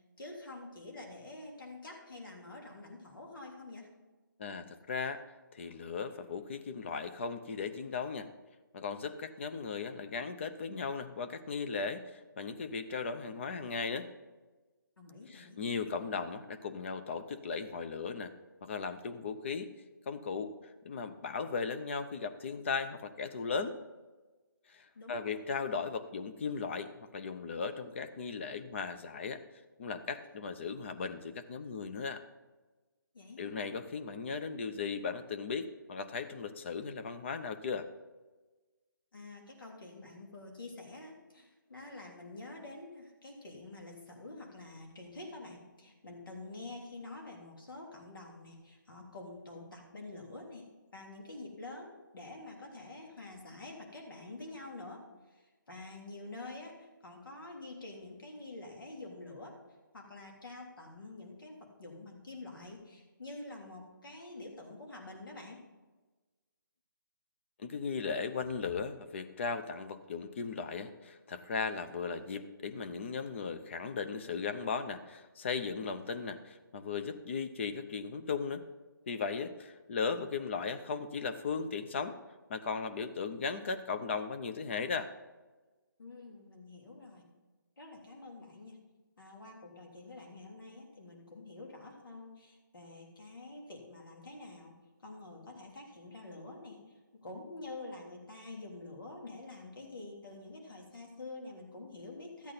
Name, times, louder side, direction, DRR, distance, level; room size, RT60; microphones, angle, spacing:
voice 1, 0.2-3.9 15.0-15.6 24.9-25.3 33.1-33.6 39.1-50.7 50.9-59.6 59.9-65.6 86.0-87.2 87.8-88.8 89.2-102.5, left 2 dB, 75° left, 1 dB, 3.2 m, -47 dB
voice 2, 4.4-5.2 5.5-8.3 8.7-14.1 15.3-18.3 18.6-19.7 20.1-20.5 20.8-23.8 24.7-29.4 29.8-32.2 33.4-37.9 67.6-78.6 79.1-82.2 82.5-85.1, left 5 dB, 35° left, 10 dB, 0.7 m, -37 dB
13.0 x 8.4 x 4.1 m, 1.2 s
hypercardioid pair, 165°, 11 cm